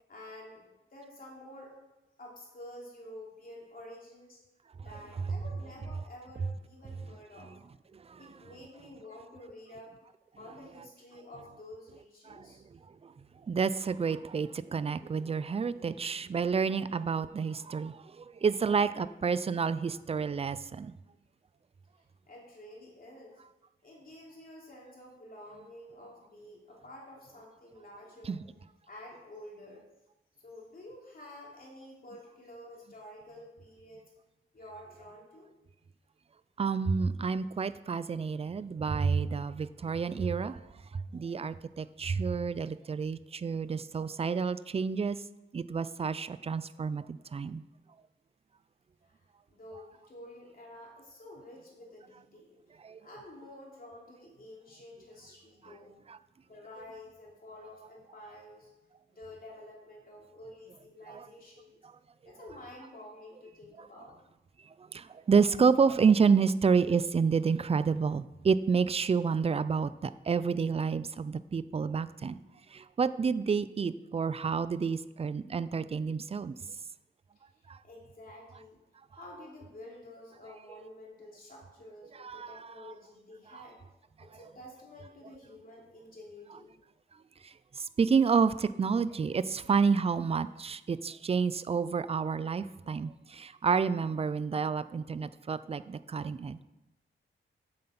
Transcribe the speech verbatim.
And there are some more obscure European origins that I would never ever even heard of. It made me want to read up on the history of those regions. That's a great way to connect with your heritage by learning about the history. It's like a personal history lesson. It really is. It gives you a sense of belonging, of being a part of something larger and older. So, do you have any particular historical periods you're drawn to? Um, I'm quite fascinated by the Victorian era, the architecture, the literature, the societal changes. It was such a transformative time. The Victorian era is so rich with the detail. I'm more drawn to the ancient history though. The rise and fall of empires, the development of early civilizations. It's a mind boggling to think about. The scope of ancient history is indeed incredible. It makes you wonder about the everyday lives of the people back then. What did they eat or how did they earn, entertain themselves? Exactly. How did they build those uh, monumental structures with the technology they had? It's a testament to the human ingenuity. Speaking of technology, it's funny how much it's changed over our lifetime. I remember when dial up internet felt like the cutting edge.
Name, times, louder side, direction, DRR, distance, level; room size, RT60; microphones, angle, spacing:
voice 1, 0.1-0.6 0.9-1.7 2.2-4.4 4.8-7.5 8.2-9.9 10.4-12.6 22.3-23.4 23.8-28.4 28.9-29.8 30.4-34.0 34.5-35.5 49.1-49.2 49.5-52.6 53.0-55.9 56.5-58.7 59.1-61.8 62.2-64.1 77.8-78.8 79.1-83.8 84.2-86.7, left 1 dB, 45° left, -3 dB, 3.0 m, -50 dB
voice 2, 12.3-13.1 13.5-20.9 28.2-28.4 36.6-40.6 40.9-45.2 45.5-47.6 52.8-53.0 56.1-56.2 61.1-61.3 63.8-63.9 64.9-72.4 72.7-76.5 77.7-77.8 82.1-82.9 83.5-83.6 87.4-96.6, right 5 dB, 30° right, 14 dB, 0.4 m, -29 dB
7.7 x 7.6 x 5.9 m, 0.99 s
wide cardioid pair, 120°, 21 cm